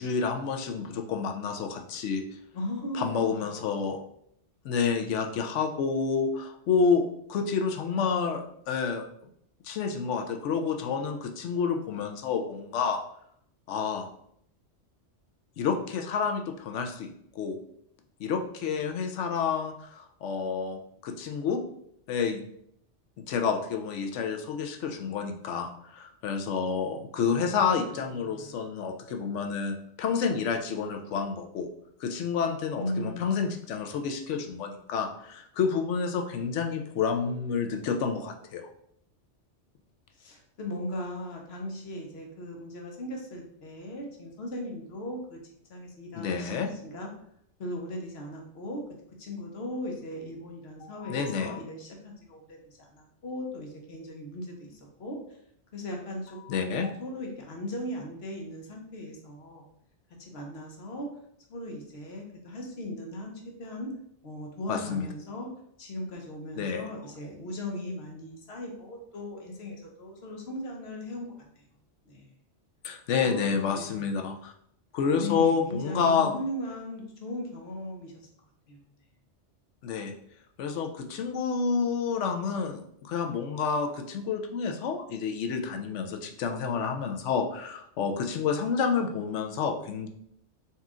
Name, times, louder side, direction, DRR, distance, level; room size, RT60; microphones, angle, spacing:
voice 1, 0.0-2.2 2.9-4.0 4.6-9.0 9.6-13.0 13.7-14.1 15.6-17.1 17.3-17.6 18.2-21.6 22.1-22.4 23.3-31.7 32.0-38.6 46.1-46.7 50.8-51.6 56.5-56.9 64.7-65.1 66.6-66.9 72.8-74.5 74.9-76.3 79.8-80.1 80.6-90.1, left 5 dB, 80° left, 5 dB, 0.9 m, -29 dB
voice 2, 2.5-3.7 28.2-28.6 32.8-33.8 40.1-45.4 45.7-47.1 47.6-48.8 49.2-55.2 55.7-59.7 60.2-61.1 61.5-63.9 64.2-65.5 65.8-71.6 72.1-72.3 73.2-74.1 75.2-78.3 78.7-78.8, left 1 dB, 60° left, 0 dB, 1.1 m, -38 dB
4.2 x 2.4 x 3.6 m, 0.70 s
omnidirectional pair, 1.2 m